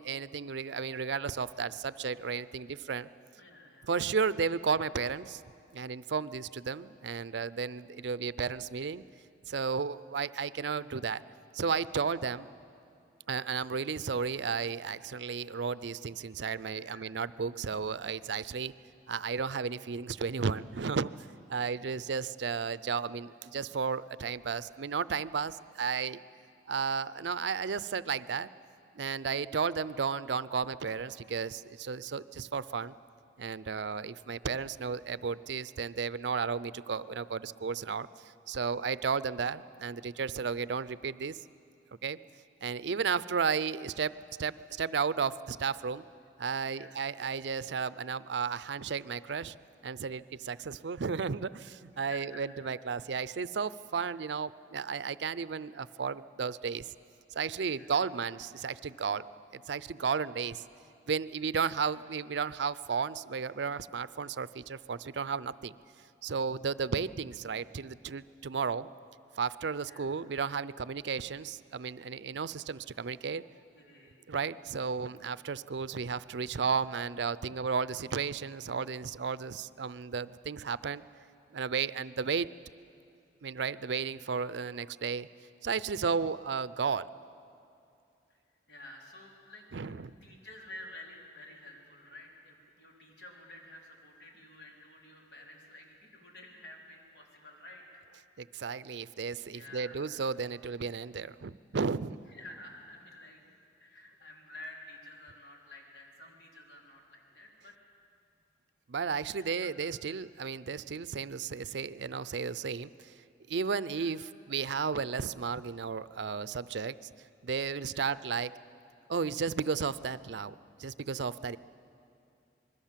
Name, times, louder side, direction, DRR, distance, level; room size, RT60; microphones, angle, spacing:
voice 1, 0.0-3.1 3.9-5.4 5.7-9.0 9.5-11.2 11.5-12.5 13.3-18.7 19.1-21.1 21.5-26.2 26.7-28.5 29.0-32.9 33.4-38.1 38.5-41.4 42.0-42.2 42.6-46.0 46.4-49.6 49.8-56.9 57.3-59.2 59.5-60.6 61.1-65.7 66.2-68.9 69.4-73.4 74.3-81.0 81.5-82.5 83.4-85.3 85.6-87.1 89.7-90.1 98.4-102.2 108.9-113.1 113.5-117.0 117.4-118.5 119.1-120.5 120.8-121.6, right 5 dB, 80° right, 17 dB, 0.5 m, -33 dB
voice 2, 3.4-3.9 16.7-17.0 46.7-47.0 51.9-52.4 54.1-54.3 57.6-57.9 61.5-61.8 69.8-70.1 73.3-73.5 73.7-74.3 88.3-88.4 88.7-89.6 90.2-98.0 98.5-98.7 99.5-100.2 102.3-103.4 103.8-107.8 109.4-109.7 110.1-110.2 113.9-114.2 117.9-118.2, left 1 dB, 75° left, -1 dB, 4.3 m, -51 dB
26.5 x 21.0 x 7.5 m, 2.5 s
head